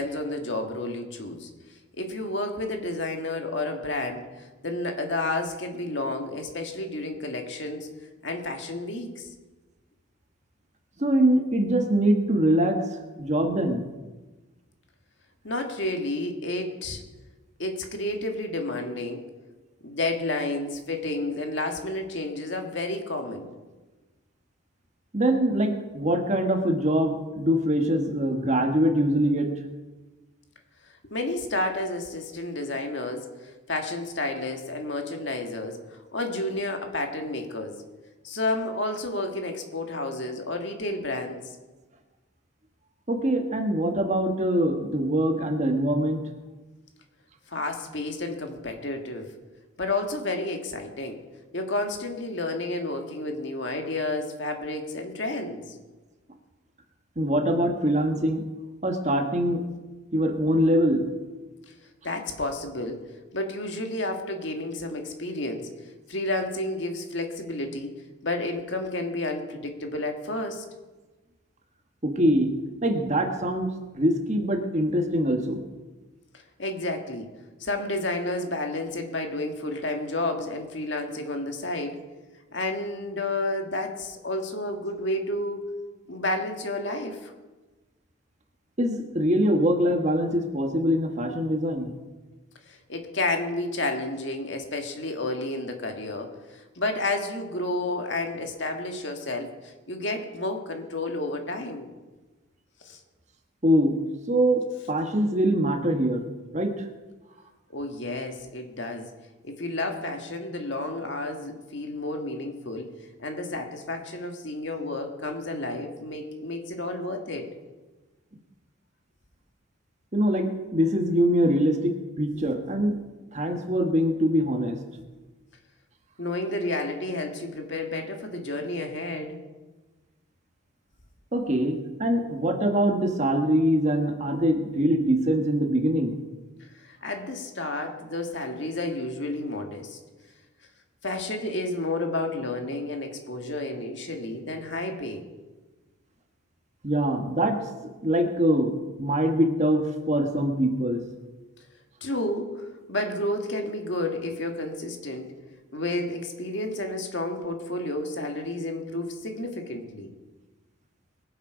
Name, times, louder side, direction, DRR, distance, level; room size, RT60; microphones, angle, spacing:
voice 1, 0.0-1.5 2.0-7.9 8.2-9.3 15.4-17.0 17.6-19.2 19.8-23.5 31.1-37.7 38.2-41.5 47.5-49.3 49.8-51.2 51.5-55.8 62.0-63.0 63.3-65.7 66.1-67.9 68.2-70.7 76.3-77.3 77.6-82.0 82.5-85.7 86.1-87.3 92.7-101.9 102.8-103.0 107.7-109.1 109.4-112.9 113.2-117.5 126.2-129.4 136.6-140.0 141.0-145.3 152.0-155.3 155.7-160.1, left 2 dB, 60° left, 4 dB, 1.8 m, -31 dB
voice 2, 11.0-12.8 13.2-13.8 25.1-29.5 43.1-46.2 57.2-58.4 58.8-59.6 60.1-61.1 72.0-72.5 72.8-75.6 88.8-91.9 103.6-103.9 104.3-106.2 106.5-106.9 120.1-123.0 123.3-124.8 131.3-136.1 146.8-151.0, equal, 35° right, 5 dB, 1.4 m, -23 dB
22.5 x 7.9 x 5.0 m, 1.2 s
head